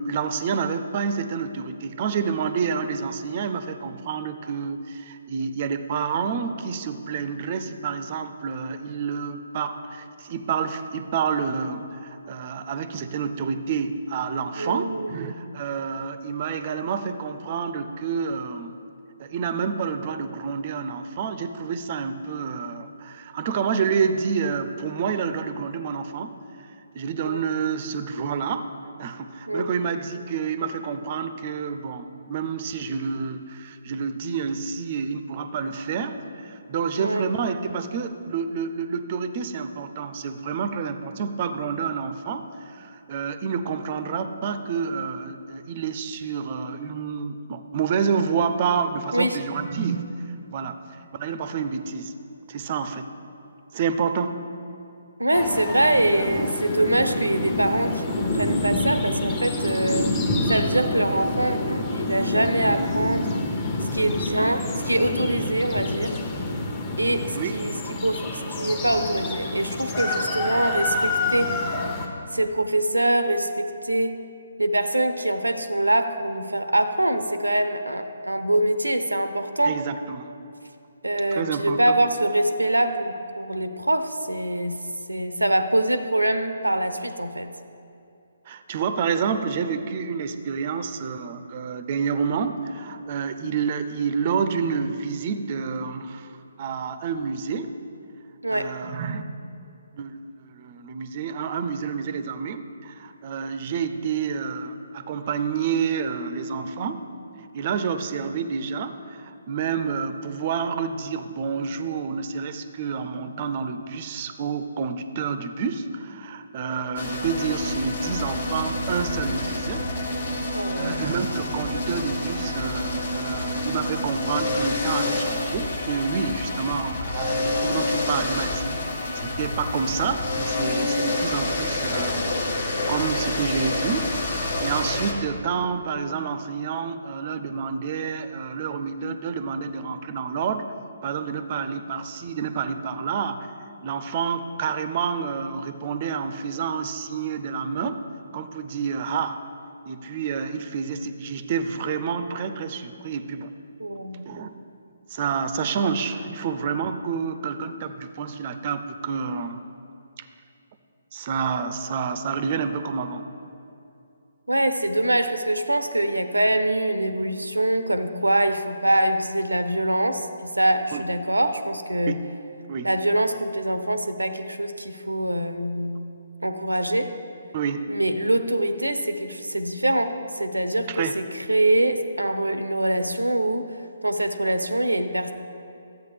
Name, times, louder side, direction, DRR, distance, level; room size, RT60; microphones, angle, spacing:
voice 1, 0.0-18.8 19.2-26.3 26.9-28.7 29.0-50.1 50.5-52.1 52.5-53.1 53.7-54.4 67.3-67.5 79.6-80.3 81.3-81.9 88.5-96.3 96.6-97.7 98.5-99.2 99.9-107.0 107.5-119.9 120.5-140.7 141.0-143.5 143.8-148.0 148.3-149.4 149.9-153.5 154.3-154.5 155.1-159.6 160.2-160.3 161.1-163.2 170.9-171.0 172.1-172.2 172.7-172.9 177.5-177.9 180.9-181.1, right 6 dB, 35° right, 10 dB, 0.5 m, -28 dB
voice 2, 14.6-15.1 15.4-15.5 27.2-27.4 29.5-29.7 37.0-37.3 49.1-49.4 55.2-60.1 60.5-63.3 63.9-66.2 67.0-71.5 72.3-74.1 74.6-79.8 81.0-84.8 85.1-87.5 98.4-98.8 120.5-121.0 153.8-154.3 164.5-172.2 172.8-176.1 176.4-177.1 177.9-183.8 184.0-185.3, right 1 dB, 85° right, 10 dB, 0.5 m, -24 dB
sound 1, 55.3-72.1, left 2 dB, 30° left, 0.9 m, -27 dB
sound 2, 117.0-135.1, left 2 dB, 60° left, 1.1 m, -28 dB
12.0 x 8.1 x 3.4 m, 2.7 s
figure-of-eight pair, 140°, 0 cm